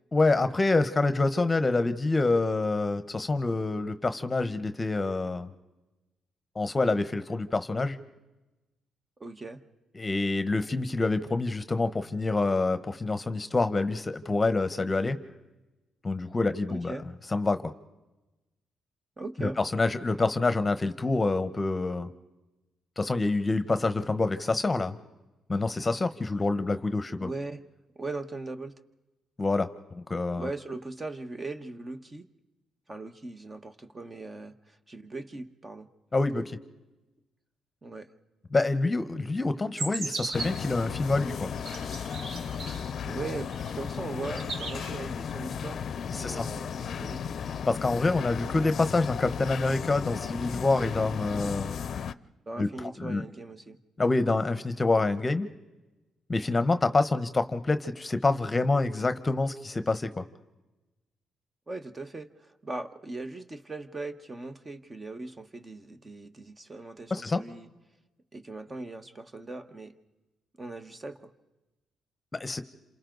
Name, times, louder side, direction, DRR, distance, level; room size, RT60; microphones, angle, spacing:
voice 1, 0.1-5.5 6.5-8.0 10.0-15.2 16.0-16.9 17.3-17.7 19.4-22.1 23.0-25.0 25.5-27.3 29.4-30.5 36.1-36.6 38.5-41.5 46.1-46.5 47.7-51.8 52.6-52.7 53.0-53.2 54.0-55.5 56.3-60.2 67.1-67.4 72.3-72.6, left 3 dB, 20° left, 11 dB, 1.1 m, -27 dB
voice 2, 9.2-9.6 16.7-17.1 19.2-19.6 27.2-27.6 28.0-28.8 30.3-32.3 32.9-35.9 37.8-38.1 43.1-45.9 46.2-47.4 52.5-53.8 61.7-67.7 68.3-69.9 70.6-71.3, right 2 dB, 25° right, 8 dB, 1.4 m, -39 dB
sound 1, 39.8-40.7 41.4-42.9 43.5-43.9 44.2-45.0, right 3 dB, 65° right, 1.8 m, -37 dB
sound 2, 40.3-52.1, left 7 dB, 55° left, 0.7 m, -35 dB
28.0 x 27.0 x 4.0 m, 1.1 s
cardioid pair, 90°, 0 cm